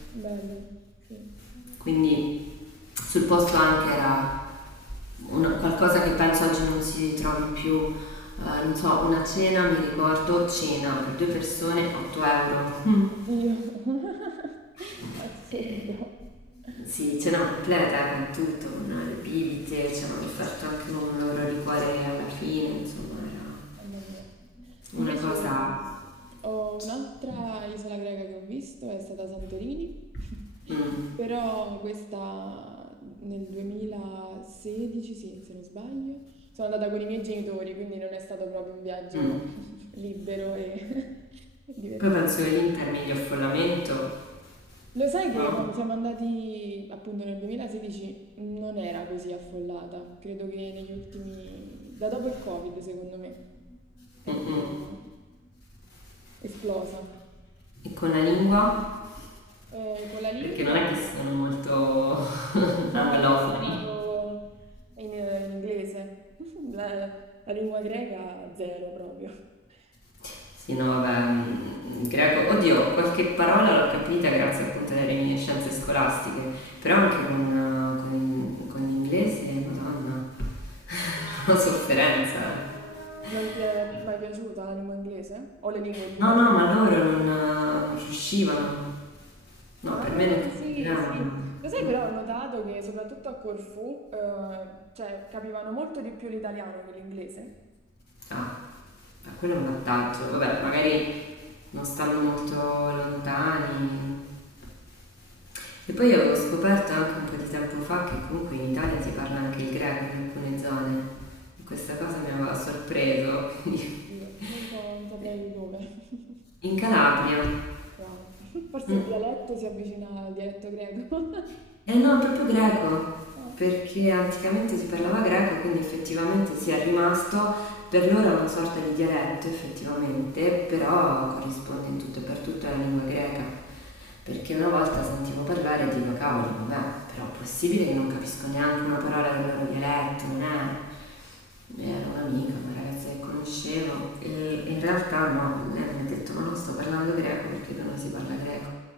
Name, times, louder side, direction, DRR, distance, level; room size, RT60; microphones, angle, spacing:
voice 1, 0.1-0.7 1.1-1.3 13.3-16.1 16.6-17.0 23.8-24.3 25.0-26.0 26.4-30.8 31.2-36.2 36.6-41.4 41.8-42.2 44.9-53.4 54.2-55.0 56.4-57.2 59.2-59.3 59.7-61.1 62.9-64.5 65.0-67.2 67.5-69.4 69.7-69.8 83.3-86.4 89.9-91.3 91.6-97.5 114.0-116.4 118.0-121.5 123.4-123.6, right 3 dB, 35° right, 5 dB, 0.5 m, -34 dB
voice 2, 1.9-2.2 3.1-4.3 5.2-7.9 8.4-13.1 15.0-15.2 16.8-23.6 24.9-25.7 30.7-31.0 39.1-39.3 42.0-44.0 45.3-45.5 54.3-54.6 58.0-58.8 60.6-63.8 70.2-70.3 70.7-80.2 80.9-82.6 83.2-83.5 86.2-88.8 89.8-90.4 90.7-91.5 91.8-91.9 98.3-98.5 99.4-101.0 101.7-104.1 105.5-111.0 111.7-113.9 114.4-114.7 116.6-117.5 118.9-119.0 121.9-123.0 123.6-133.5 134.3-140.7 141.8-148.7, left 1 dB, 55° left, -2 dB, 1.5 m, -25 dB
sound 1, 81.2-84.7, equal, 80° left, 1.6 m, -42 dB
7.6 x 6.3 x 3.1 m, 1.3 s
head